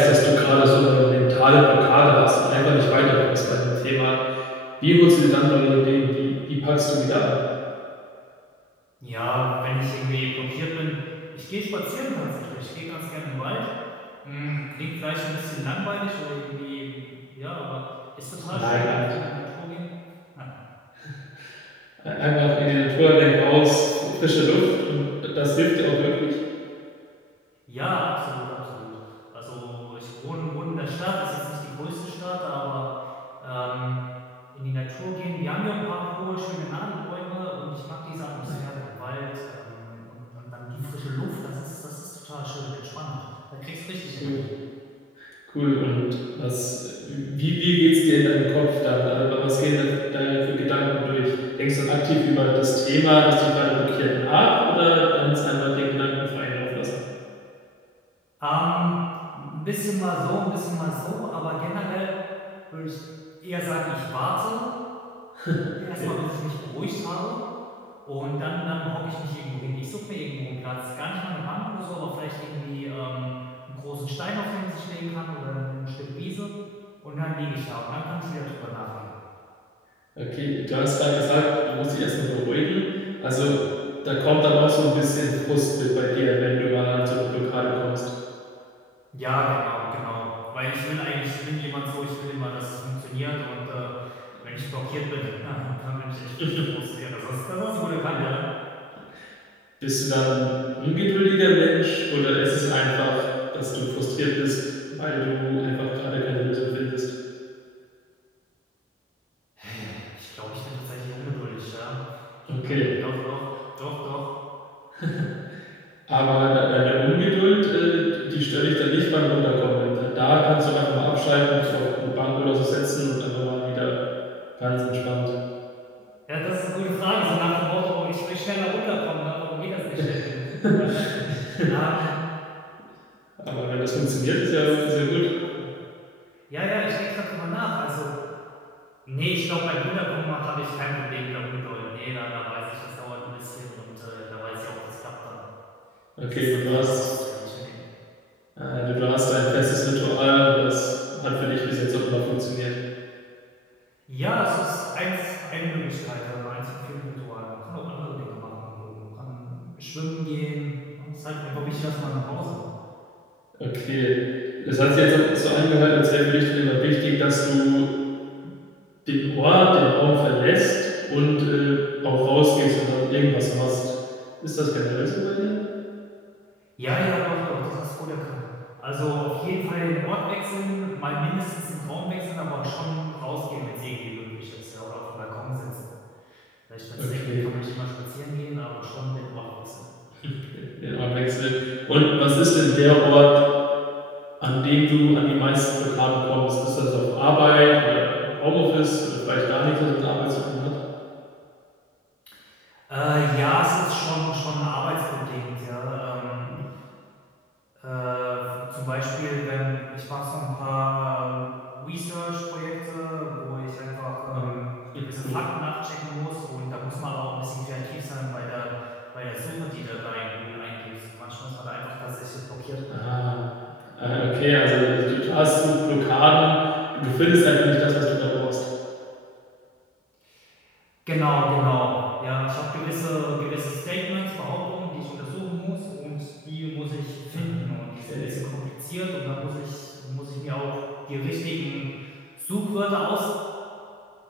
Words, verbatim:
Dass du grade so 'ne mentale Blockade hast und einfach nicht weiterkommst bei 'nem Thema. Wie holst du dir dann neue Ideen? Wie wie packst du wieder an? Ja, wenn ich irgendwie blockiert bin, ich gehe spazieren tatsächlich. Ich gehe ganz gerne in den Wald. Hm, klingt vielleicht 'n bisschen langweilig oder irgendwie ja, aber ist total schön, Nein, einfach in die eigentlich Natur gehen. Ja. Ei einfach in die Natur, denk raus, f frische Luft und d das hilft dir auch wirklich? Ja, absolut, absolut. Also, ich wohne wohne in der Stadt, ist jetzt nicht die größte Stadt, aber, ähm, in die Natur gehen wir haben hier 'n paar hohe, schöne Nadelbäume und ich mag diese Atmosphäre im Wald, ähm, und und dann die frische Luft, das ist das ist total schön entspannend. Da kriegst richtig Cool. Energie. Cool und was wie wie geht's dir in deinem Kopf dann? Also, was gehen da da für Gedanken durch? Denkst du aktiv über das Thema, das dich grade blockiert, nach oder ganz einfach den Gedanken freien Lauf lassen? Ähm, 'n bisschen mal so, 'n bisschen mal so, aber generell würde ich eher sagen, ich warte erst mal, Okay. bis ich mich beruhigt habe und dann dann hocke ich mich irgendwo hin. Ich suche mir irgendwo 'n Platz, gar nicht mal 'ne Bank oder so, aber vielleicht irgendwie, ähm, 'n großen Stein, auf den man sich legen kann oder 'n Stück Wiese und dann liege ich da und dann kann ich wieder drüber nachdenken. Okay, du hast grad gesagt, du musst dich erst mal beruhigen. Also, da kommt dann auch so 'n bisschen Frust mit bei dir, wenn du mal an so 'ne Blockade kommst? Ja, genau, genau. Weil ich bin eigentlich ich bin jemand so, ich will immer, dass es funktioniert und, äh, wenn ich blockiert bin, dann dann bin ich echt frustriert. Das ist das ist 'ne gute Kante. Bist du dann 'n ungeduldiger Mensch oder ist es einfach, dass du frustriert bist, weil du einfach grade keine Lösung findest? Ich glaube, ich bin tatsächlich ungeduldig, ja. Okay. Doch, doch, doch, doch. Aber de deine Ungeduld, äh, die stört dich dann nicht beim Runterkommen. Da da kannst du einfach mal abschalten, dich auf 'ne Bank oder so setzen und einfach mal wieder ganz entspannt Ja, das ist 'ne gute Frage, so nach dem Motto: „Ich will schneller runterkommen, ne? Warum geht das nicht schnell genug?“ Ähm Aber wenn das funktioniert, ist ja ist ja gut. Ja, ja, ich denke grad drüber nach. Also, ne, ich glaube, beim Runterkommen habe ich kein Problem mit der Ungeduld. Ne, da da weiß ich, das dauert 'n bisschen und, äh, da weiß ich auch, das klappt dann. Das ist Okay, dann du hast äh, du hast ein festes Ritual und das hat für dich bis jetzt auch immer funktioniert? Ja, es ist eins eine Möglichkeit, also eins von vielen Ritualen. Man kann auch andere Dinge machen. Man kann schwimmen gehen und es ist halt einfach wichtig, dass man 'ne Pause macht. Okay. Das hat sich jetzt auch so angehört, als wäre für dich dann immer wichtig, dass du den Ort, den Raum verlässt und, äh, auch rausgehst und dann irgendwas machst. Ist das generell so bei dir? Ja, ja, doch, doch, das hast du gut erkannt. Also, auf jeden Fall den Ort wechseln, mal mindestens 'n Raum wechseln, aber schon rausgehen, wenn's irgendwie möglich ist, ja, oder aufm Balkon sitzen. Vielleicht, wenn's regnet, kann Okay. man nicht immer spazieren gehen, aber schon den Ort wechseln. Den Ort wechseln. Und was ist denn der Ort, an dem du an die meisten Blockaden kommst? Ist das auf Arbeit oder Homeoffice oder vielleicht gar nichts, was mit Arbeit zu tun hat? Äh, ja, es ist schon schon arbeitsbedingt, ja. Ähm, äh, zum Beispiel, wenn ich mache so 'n paar Research-Projekte, wo ich einfach, ähm, gewisse Cool. Fakten nachchecken muss und da muss man auch 'n bisschen kreativ sein bei der bei der Suche, die du da in Google eingibst. Manchmal ist man da einfach tatsächlich blockiert. Ah. Äh, okay, also du du hast so Blockaden, du findest einfach nicht das, was du da brauchst. Genau, genau. Ja, ich habe gewisse gewisse Statements, Behauptungen, die ich untersuchen muss und die muss ich finden und die sind 'n bisschen Okay. kompliziert und da muss ich muss ich mir auch die richtigen Suchwörter aus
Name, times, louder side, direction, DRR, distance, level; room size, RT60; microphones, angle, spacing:
voice 1, 0.0-4.5 4.8-7.4 18.5-19.1 20.9-21.6 22.0-26.4 38.4-38.5 40.7-40.9 44.2-44.4 45.2-45.3 45.5-46.0 46.4-56.9 65.3-65.7 66.0-66.1 80.2-83.6 84.0-88.0 94.5-94.6 96.4-96.7 99.1-99.3 99.8-103.2 103.5-104.6 104.9-107.1 111.1-111.3 112.5-112.9 114.9-115.6 116.1-124.0 124.6-125.3 130.0-130.1 130.6-131.7 133.4-135.3 146.2-147.1 148.6-152.7 161.6-161.9 163.6-164.2 164.6-167.9 169.1-173.9 174.4-175.6 187.0-187.5 190.2-193.4 194.4-200.8 206.4-206.6 214.3-214.5 214.9-215.4 222.9-223.4 224.0-228.6 237.3-237.4 238.1-238.4, equal, 40° left, -7 dB, 2.2 m, -21 dB
voice 2, 9.0-11.0 11.3-13.7 14.2-17.0 17.3-17.8 18.2-19.9 20.4-20.5 27.7-29.0 29.3-33.1 33.4-34.0 34.5-43.2 43.5-44.5 58.4-59.0 59.3-62.1 62.7-63.0 63.4-64.7 65.8-67.4 68.1-73.3 73.7-76.5 77.0-79.1 89.1-96.3 96.7-98.4 109.6-113.4 113.8-114.2 126.3-130.4 130.8-131.0 131.7-132.1 134.6-134.7 135.1-135.7 136.5-138.1 139.1-145.4 146.2-147.8 154.1-162.6 176.8-178.4 178.8-185.9 186.3-186.4 186.7-189.8 202.7-206.4 207.8-222.8 230.3-230.4 231.1-240.8 241.1-243.3, equal, 10° left, -10 dB, 1.9 m, -29 dB
7.1 x 6.3 x 6.5 m, 2.3 s
head